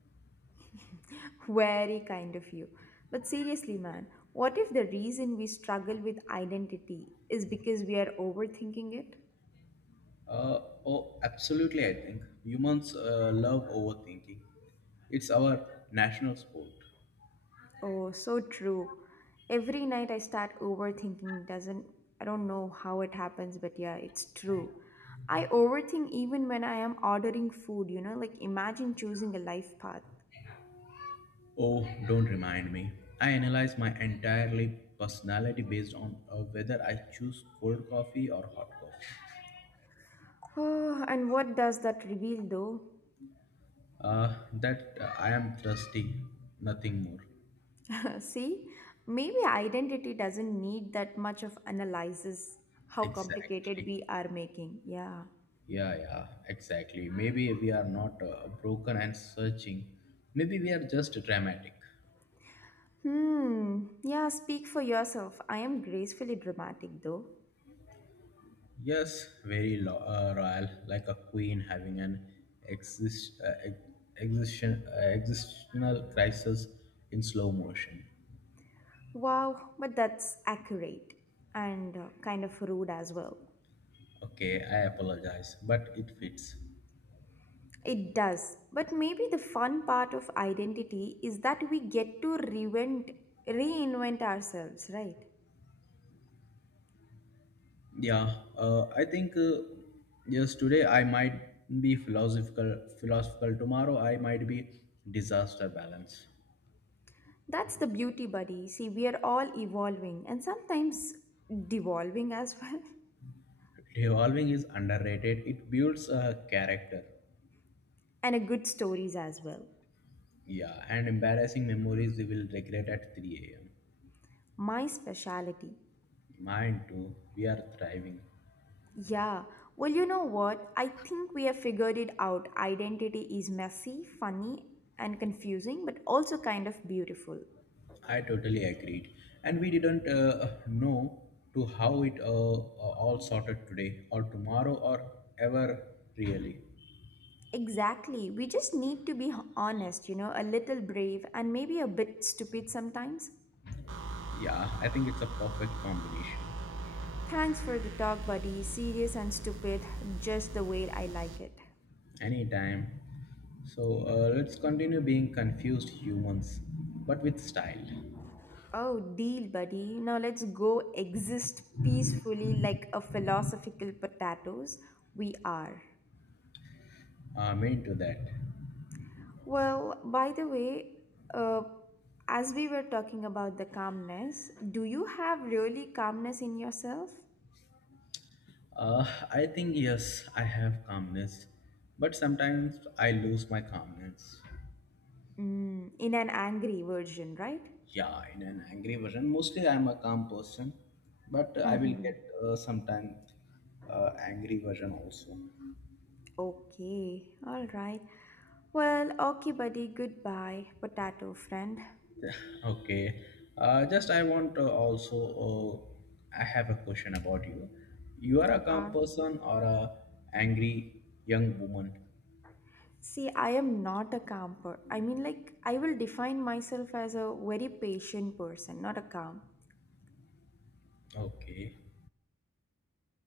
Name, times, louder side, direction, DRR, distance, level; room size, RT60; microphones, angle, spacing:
voice 1, 0.7-2.9 3.1-4.1 4.3-9.1 17.8-18.9 19.5-21.8 22.2-30.0 40.5-42.8 47.9-52.4 52.9-55.3 62.4-62.7 63.0-67.3 79.1-81.0 81.5-83.4 87.8-88.5 88.7-93.1 93.5-95.1 107.5-111.1 111.5-112.9 118.2-119.7 124.6-125.8 129.0-134.6 135.0-137.4 147.5-153.3 157.3-161.5 168.1-171.5 171.8-174.8 175.1-175.8 179.5-180.8 181.3-181.7 182.3-187.1 195.4-197.6 201.6-202.1 203.8-204.0 206.4-208.4 208.7-211.9 218.7-219.0 223.1-225.4 225.6-229.4, left 1 dB, 10° left, 12 dB, 1.1 m, -34 dB
voice 2, 10.3-14.4 15.1-15.6 15.9-16.7 17.6-18.0 18.8-18.9 21.3-21.4 24.5-24.6 25.1-25.5 30.3-31.3 31.6-34.7 35.0-39.7 43.2-43.3 44.0-46.3 46.6-47.2 53.0-53.1 54.8-54.9 55.7-59.8 60.3-61.6 67.9-68.0 68.8-72.2 72.6-73.7 74.2-76.7 77.1-78.0 84.2-86.7 97.9-99.6 99.9-101.4 101.7-104.7 105.1-106.2 113.2-113.3 113.9-117.0 120.5-123.7 126.4-128.2 138.0-141.1 141.5-145.1 145.4-145.8 146.2-146.9 147.5-147.6 153.7-154.0 154.3-156.5 162.1-168.6 171.8-172.7 173.1-173.5 176.7-177.0 177.3-179.5 188.8-191.4 192.0-194.6 197.9-200.7 201.3-203.1 203.9-205.7 212.2-215.8 216.3-217.8 218.2-219.9 220.3-220.8 221.3-221.9 224.9-225.0 231.1-231.7, left 4 dB, 50° left, 14 dB, 0.7 m, -32 dB
sound 1, 153.9-161.4, right 2 dB, 60° right, 1.3 m, -40 dB
29.0 x 15.0 x 6.3 m, 0.69 s
head